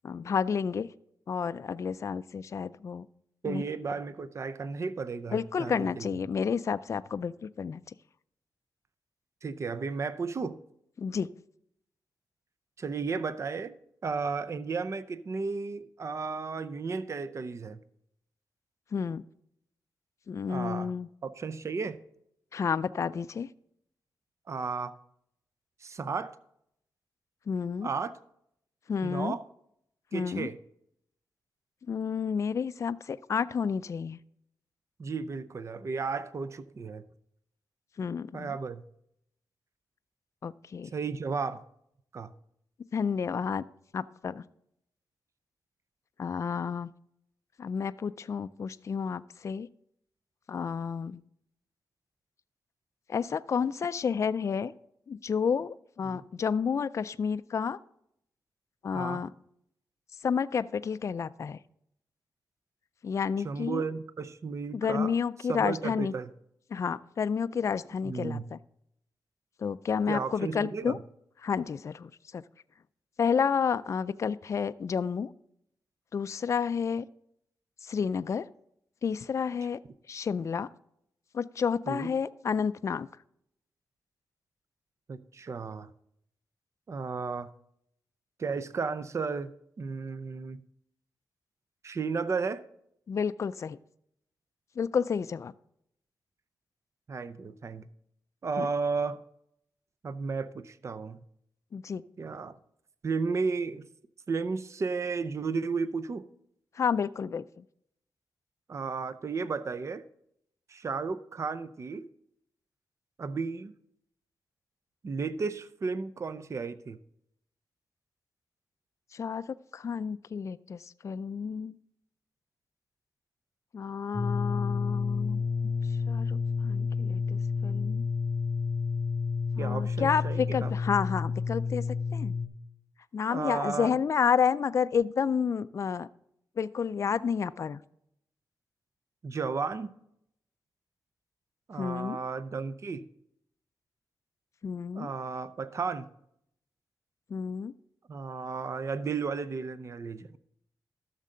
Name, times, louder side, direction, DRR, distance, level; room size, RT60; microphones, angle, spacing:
voice 1, 0.0-0.9 1.3-3.1 3.5-3.6 5.3-7.8 11.0-11.3 18.9-19.2 20.3-21.1 22.5-23.5 27.5-27.9 28.9-29.4 30.1-30.5 31.9-34.2 38.0-38.6 40.4-40.9 42.9-43.6 43.9-44.4 46.2-46.9 47.6-49.7 50.5-51.2 53.1-54.7 55.1-57.8 58.8-59.3 60.2-61.6 63.0-63.8 64.7-66.1 66.7-68.6 69.6-71.0 71.4-72.4 73.2-75.3 76.1-77.1 77.8-78.5 79.0-79.8 80.1-80.7 81.3-83.1 93.1-93.8 94.8-95.5 98.6-98.7 101.7-102.0 106.7-107.6 119.1-121.8 123.7-125.7 126.1-128.0 129.6-132.3 133.1-136.1 136.6-137.8 141.8-142.2 144.6-145.1 147.3-147.7, left 6 dB, 45° left, 13 dB, 0.3 m, -30 dB
voice 2, 3.4-6.1 9.4-10.6 12.8-13.8 14.0-17.8 20.5-20.9 21.2-22.0 24.5-25.0 25.8-26.4 27.8-28.1 29.0-29.4 30.1-30.6 35.0-37.1 38.3-38.8 40.9-41.6 42.1-42.3 56.0-56.2 58.9-59.2 63.4-65.1 65.5-66.3 68.0-68.5 70.1-71.0 81.9-82.1 85.1-85.9 86.9-87.5 88.4-89.5 89.8-90.6 91.8-92.6 97.1-97.9 98.4-99.2 100.0-101.2 102.2-102.5 103.0-103.9 104.3-106.2 108.7-110.0 110.7-112.1 113.2-113.7 115.0-117.0 129.6-130.7 133.3-133.9 139.2-139.9 141.7-143.1 144.9-146.1 148.1-150.4, right 4 dB, 40° right, 14 dB, 0.5 m, -33 dB
sound 1, 124.1-132.5, left 5 dB, 5° left, 1.8 m, -30 dB
12.5 x 6.6 x 3.8 m, 0.74 s
wide cardioid pair, 105°, 7 cm